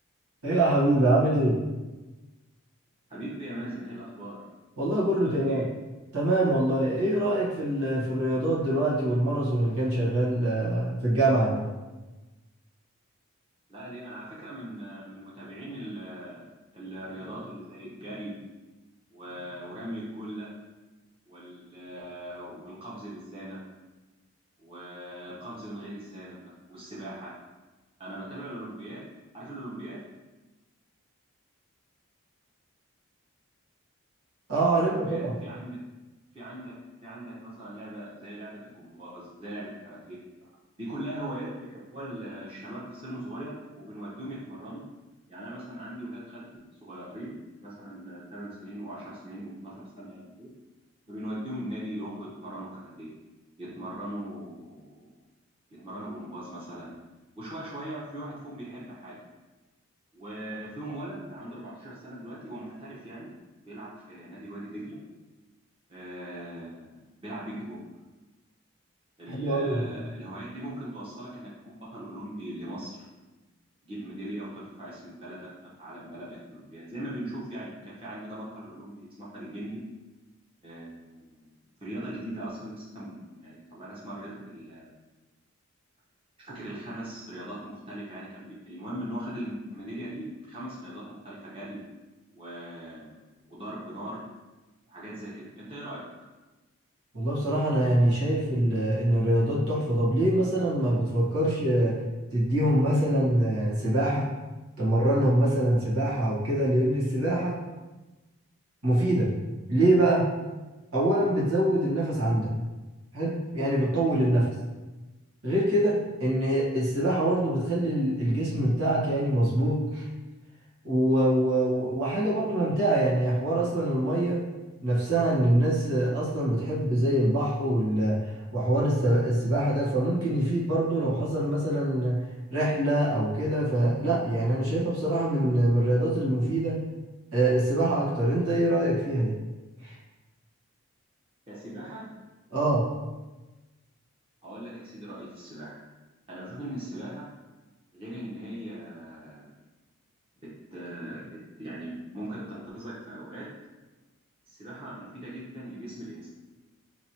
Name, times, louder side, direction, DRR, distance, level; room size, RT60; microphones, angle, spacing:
voice 1, 0.4-1.6 4.8-5.6 6.1-11.6 34.5-35.3 69.3-69.8 97.1-102.0 102.3-104.3 104.8-107.6 108.8-109.3 109.7-110.3 110.9-112.5 113.1-114.5 115.4-120.1 120.8-124.4 124.8-132.2 132.5-136.8 137.3-139.4 139.8-140.0 142.5-142.8, right 1 dB, 80° right, -6 dB, 1.4 m, -24 dB
voice 2, 3.1-4.4 5.2-5.6 13.7-18.4 19.1-20.5 21.2-23.6 24.6-27.4 28.0-29.1 29.3-30.0 34.7-35.8 36.3-36.7 37.0-40.2 40.8-44.8 45.3-47.3 47.6-50.5 51.1-53.1 53.6-55.0 55.7-56.9 57.4-59.2 60.1-63.3 63.6-65.0 65.9-67.8 69.2-73.0 73.8-79.8 80.6-84.9 86.4-91.8 92.3-93.1 93.5-94.2 94.9-96.0 141.5-142.1 144.4-145.8 146.3-147.3 147.9-149.5 150.4-153.5 154.4-156.3, right 1 dB, 25° right, -8 dB, 1.0 m, -40 dB
6.1 x 2.9 x 2.9 m, 1.2 s
head